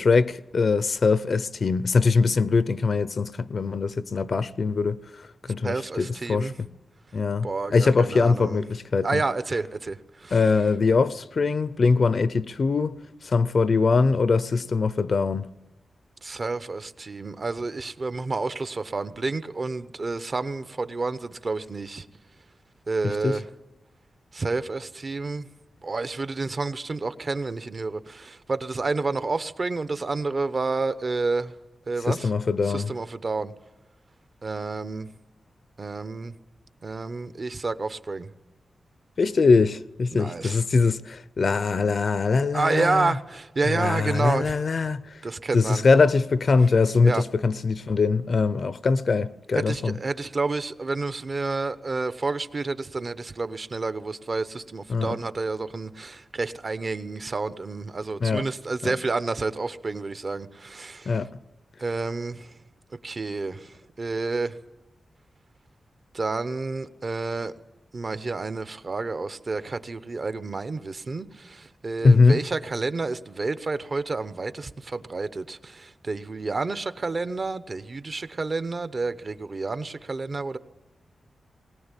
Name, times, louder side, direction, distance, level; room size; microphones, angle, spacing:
voice 1, 0.0-5.0 5.5-6.7 7.1-9.2 10.3-13.0 13.2-15.5 23.0-23.4 32.1-32.9 39.2-43.1 43.6-45.1 45.5-49.9 54.9-55.2 58.2-58.4 58.8-59.0 61.1-61.4 72.0-72.4, left 4 dB, 45° left, 0.7 m, -22 dB
voice 2, 5.6-6.5 7.4-8.6 9.0-10.4 16.2-22.0 22.9-23.4 24.3-25.5 25.8-31.5 31.9-32.3 32.6-33.5 34.4-35.1 35.8-36.3 36.8-38.3 40.1-40.6 42.5-44.6 45.2-45.8 47.0-47.2 49.5-61.2 61.8-62.5 63.0-64.6 66.1-67.5 67.9-80.6, right 3 dB, 35° right, 0.9 m, -29 dB
20.5 x 19.0 x 9.9 m
wide cardioid pair, 175°, 0 cm